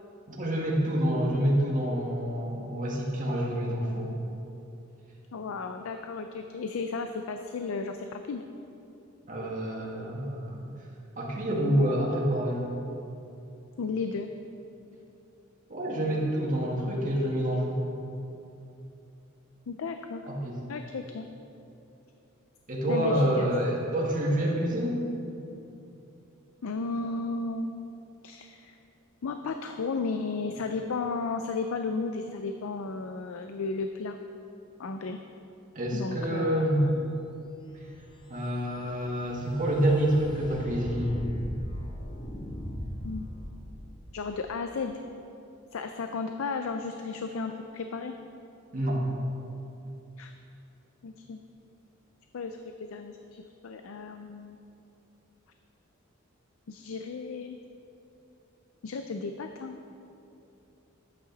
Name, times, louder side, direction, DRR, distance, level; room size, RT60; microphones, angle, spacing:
voice 1, 0.3-4.2 9.3-10.6 11.2-12.6 15.7-17.8 20.3-20.6 22.7-25.0 35.8-36.9 38.3-41.2 48.7-49.0, right 1 dB, 40° right, -3 dB, 1.8 m, -27 dB
voice 2, 5.3-8.4 13.8-14.3 19.7-20.2 20.7-21.3 22.9-23.5 26.6-27.7 28.2-28.8 29.2-34.2 34.8-35.2 35.9-37.1 43.0-43.3 44.1-44.9 45.7-48.1 50.2-50.3 51.0-51.4 52.3-54.6 56.7-57.6 58.8-59.8, left 4 dB, 75° left, 6 dB, 0.4 m, -34 dB
sound 1, 37.6-44.0, equal, 25° left, 0.8 m, -39 dB
11.0 x 8.5 x 4.0 m, 2.8 s
head